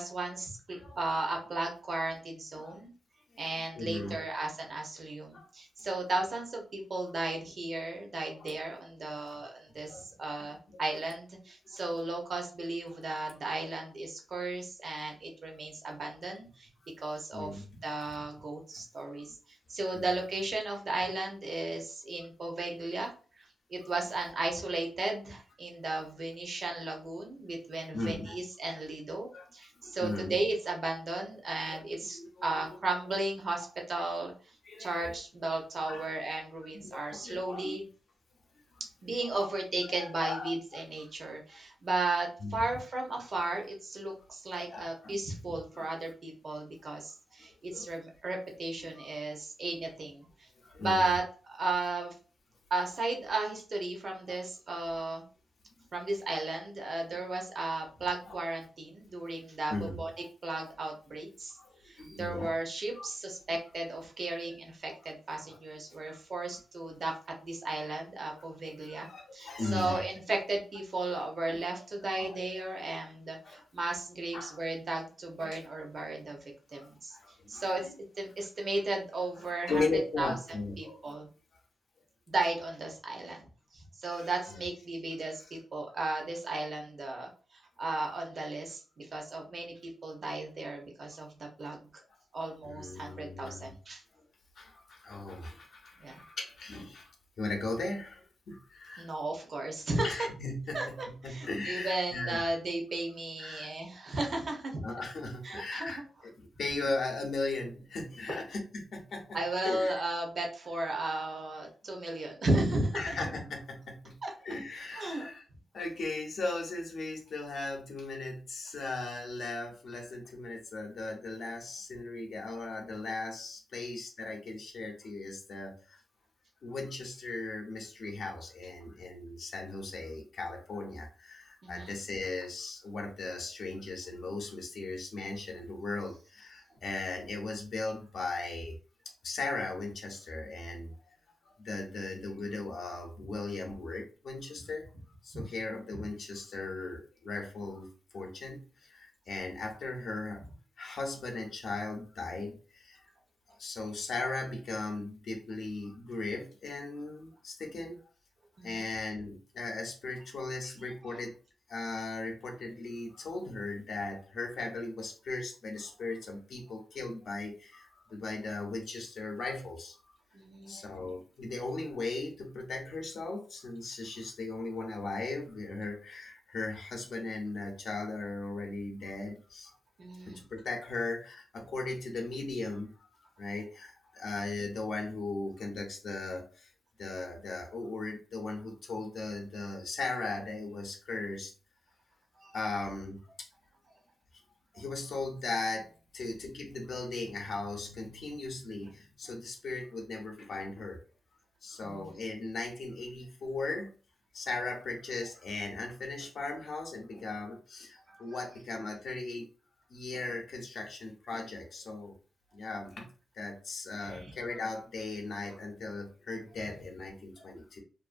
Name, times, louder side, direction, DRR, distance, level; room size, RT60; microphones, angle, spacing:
voice 1, 0.0-2.9 3.4-16.7 17.0-19.3 19.7-34.3 34.8-37.8 39.0-50.3 50.8-52.1 52.7-55.2 55.9-60.1 60.4-61.6 61.9-67.1 67.4-69.1 69.3-76.4 76.7-77.2 77.5-77.8 78.2-80.3 80.8-81.3 82.3-83.5 83.7-87.3 87.8-89.7 90.0-91.3 91.6-91.8 92.3-94.0 96.0-96.2 99.0-100.1 100.7-104.8 105.4-106.0 109.3-113.1 114.2-114.3 115.0-115.3 131.6-131.9 145.3-145.4 158.6-158.8 160.6-160.7 170.3-170.8 180.0-180.4 192.4-192.6 201.8-202.1 208.1-208.2 214.1-214.3, right 2 dB, 50° right, 1 dB, 0.7 m, -35 dB
voice 2, 3.8-4.2 5.3-5.5 8.4-8.5 9.9-10.1 11.7-12.1 17.3-17.7 18.1-18.2 18.7-18.8 19.9-20.1 27.9-28.4 29.3-29.5 29.8-30.4 31.7-31.8 32.1-32.3 32.6-32.8 34.6-35.2 35.9-36.1 36.7-37.7 39.2-39.6 39.9-40.8 42.4-42.6 44.7-45.2 45.7-45.9 47.7-47.9 48.8-49.0 50.6-51.1 54.3-54.4 57.1-57.2 58.3-58.4 59.7-60.2 60.5-60.7 61.6-62.5 62.9-63.1 63.5-63.6 65.5-65.6 66.1-66.2 66.5-66.6 68.4-68.5 68.8-70.0 71.5-71.6 72.2-72.4 73.4-73.6 74.3-74.8 75.4-75.6 76.7-77.9 79.3-81.2 84.1-84.6 92.6-93.7 94.6-99.1 100.0-101.0 101.2-102.5 103.4-103.7 104.8-109.9 112.9-114.1 114.4-115.4 115.7-126.0 126.6-138.7 139.2-141.1 141.6-144.8 145.2-147.9 148.1-150.4 150.8-153.1 153.5-158.0 158.6-161.3 161.7-170.0 170.7-179.8 180.3-183.1 183.4-186.7 187.0-191.5 192.5-193.5 194.7-201.0 201.6-203.9 204.3-209.5 209.9-212.1 212.5-213.1 213.3-217.8, left 3 dB, 70° left, 1 dB, 0.6 m, -38 dB
2.5 x 2.3 x 2.4 m, 0.38 s
cardioid pair, 105°, 0 cm